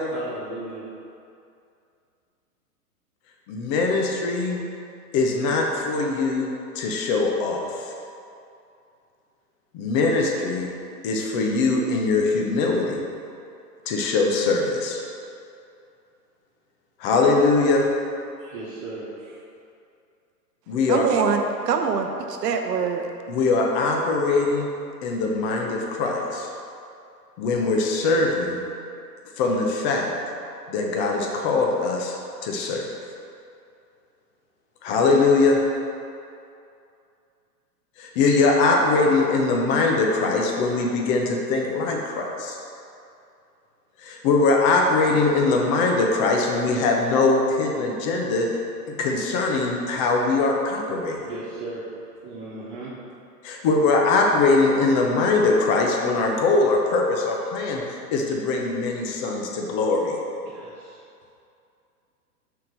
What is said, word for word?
Ministry is not for you to show off. Ministry is for you in your humility to show service. Hallelujah. Yes, sir. We come are, on, come on, it's that word. We are operating in the mind of Christ when we're serving from the fact that God has called us to serve. Hallelujah. You're operating in the mind of Christ when we begin to think like Christ. When we're operating in the mind of Christ when we have no hidden agenda concerning how we are operating. Yes, sir. Mm-hmm. When we're operating in the mind of Christ when our goal, our purpose, our plan is to bring many sons to glory.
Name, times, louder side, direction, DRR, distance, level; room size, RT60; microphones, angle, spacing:
voice 1, 0.1-0.9 18.4-19.3 51.2-51.9 52.2-53.0 60.4-61.0, right 2 dB, 45° right, -8 dB, 1.2 m, -36 dB
voice 2, 3.5-4.6 5.1-6.5 6.7-7.9 9.7-10.7 11.0-13.0 13.9-15.0 17.0-17.9 20.7-21.0 23.3-24.7 25.0-26.5 27.4-28.6 29.4-30.1 30.7-32.1 32.4-32.9 34.8-35.6 38.0-42.6 44.0-48.6 48.9-51.2 53.4-60.2, left 3 dB, 30° left, 1 dB, 0.7 m, -22 dB
voice 3, 20.9-23.1, right 6 dB, 80° right, 5 dB, 0.7 m, -24 dB
5.8 x 4.6 x 3.9 m, 2.6 s
hypercardioid pair, 130°, 48 cm